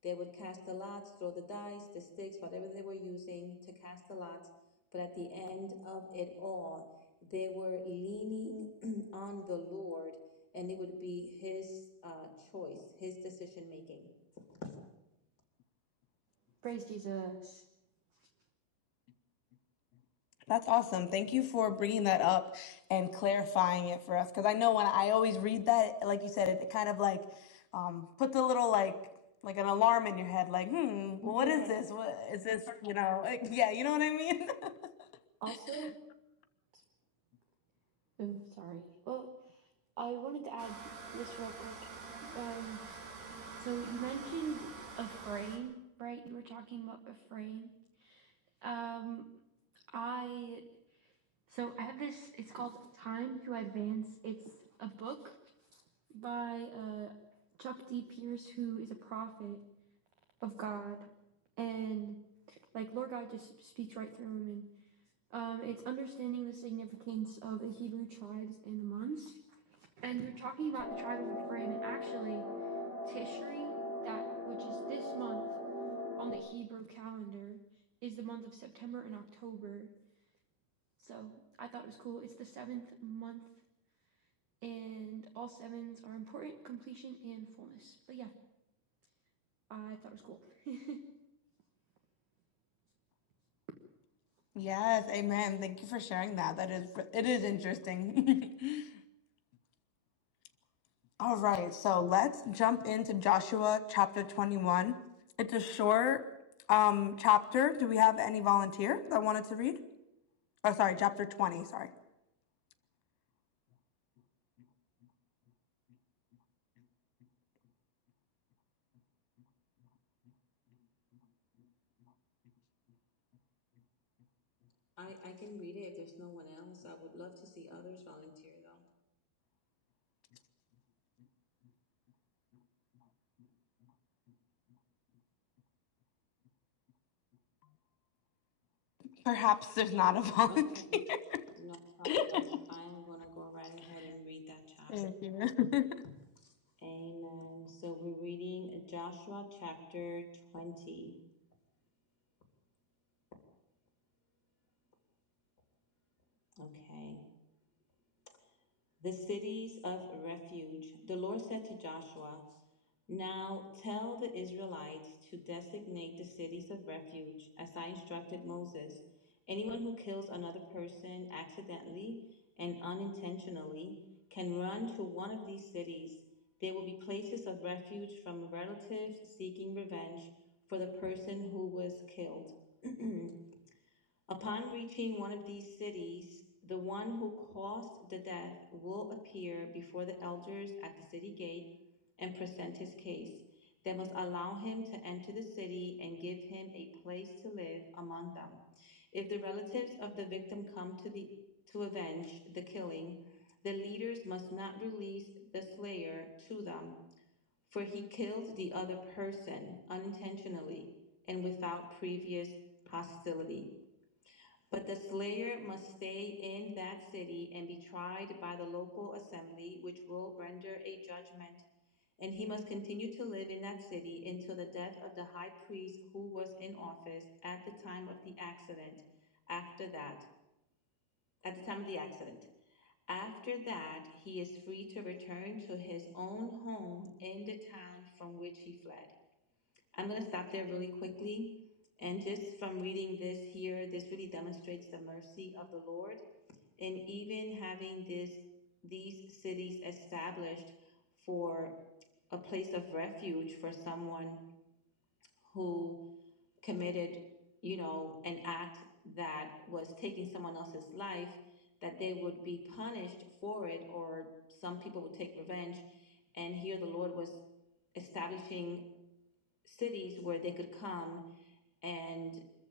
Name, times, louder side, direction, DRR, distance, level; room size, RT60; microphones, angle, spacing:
voice 1, 0.0-4.4 4.9-6.9 7.2-10.2 10.5-14.1 14.6-14.7 31.2-31.8 125.0-128.8 140.5-140.6 140.9-141.0 141.6-144.9 146.8-151.2 156.6-157.2 159.0-162.4 163.1-169.0 169.5-172.2 172.6-173.9 174.3-176.1 176.6-180.3 180.7-182.5 182.8-183.4 184.3-191.6 192.2-193.3 193.6-201.3 201.7-203.2 203.6-207.0 207.7-210.9 211.2-212.5 212.9-213.7 214.2-221.5 222.2-228.9 229.5-230.2 231.4-232.4 232.8-239.1 239.9-241.5 242.0-246.2 246.8-248.4 248.8-250.6 251.2-251.7 252.3-254.4 255.4-256.0 256.6-257.3 257.6-261.4 261.8-263.1 263.4-267.4 267.9-268.8 269.6-271.5 271.8-272.4, left 3 dB, 25° left, 5 dB, 3.0 m, -42 dB
voice 2, 16.6-17.6 35.4-36.0 38.2-39.7 40.0-40.8 41.1-41.8 42.2-43.0 43.6-47.7 48.0-48.3 48.6-49.3 49.9-50.6 51.5-55.4 55.7-55.8 56.1-57.1 57.6-59.6 60.4-61.1 61.6-62.2 62.5-64.7 65.3-69.4 69.7-72.7 73.0-75.5 76.2-77.6 78.0-79.9 81.0-83.4 84.6-88.3 89.7-91.0, right 7 dB, 80° right, 7 dB, 1.8 m, -42 dB
voice 3, 20.5-29.0 29.4-34.7 35.5-35.6 94.6-99.0 101.2-105.0 105.4-106.3 106.7-109.8 110.6-111.9 139.3-141.5 142.0-142.6 144.9-146.0, left 11 dB, 80° left, 14 dB, 3.2 m, -31 dB
sound 1, 40.6-45.6, right 4 dB, 55° right, 4.4 m, -47 dB
sound 2, 70.8-76.4, left 1 dB, 5° right, 5.8 m, -40 dB
25.5 x 14.5 x 8.9 m, 0.86 s
omnidirectional pair, 5.6 m